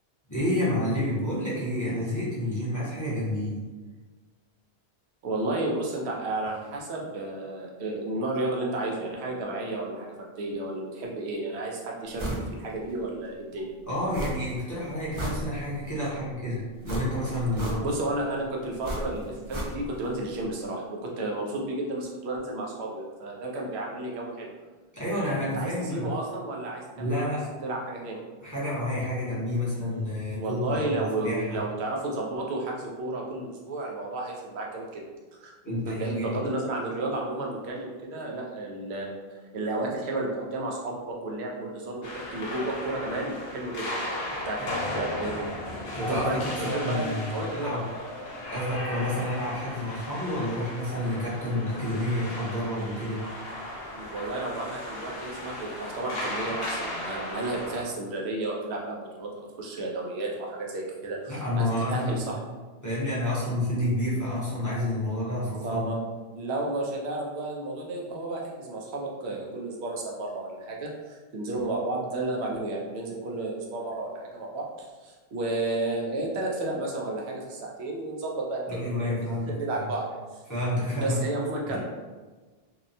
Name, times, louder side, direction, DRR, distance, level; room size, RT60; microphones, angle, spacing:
voice 1, 0.3-3.6 13.9-17.8 24.9-26.1 26.9-27.5 28.4-31.6 35.6-36.4 44.6-44.7 45.9-47.8 48.5-53.2 61.3-62.3 62.8-65.9 78.7-79.9 80.5-81.2 81.7-81.8, left 1 dB, 20° left, -9 dB, 0.6 m, -29 dB
voice 2, 5.2-13.7 17.8-24.5 25.1-27.4 27.6-28.2 30.3-35.0 35.4-39.1 39.5-45.4 46.0-47.9 53.9-61.4 61.8-62.3 65.6-66.0 66.3-79.1 79.5-80.0 80.9-81.8, right 2 dB, 85° right, -2 dB, 0.8 m, -32 dB
sound 1, 12.2-12.5 12.9-13.0 14.1-14.6 14.9-15.9 16.8-18.1 18.8-20.1 20.3-20.4, equal, 50° right, 0.3 m, -34 dB
sound 2, 42.0-57.8, left 1 dB, 70° left, 0.8 m, -36 dB
2.7 x 2.1 x 2.6 m, 1.3 s
omnidirectional pair, 1.1 m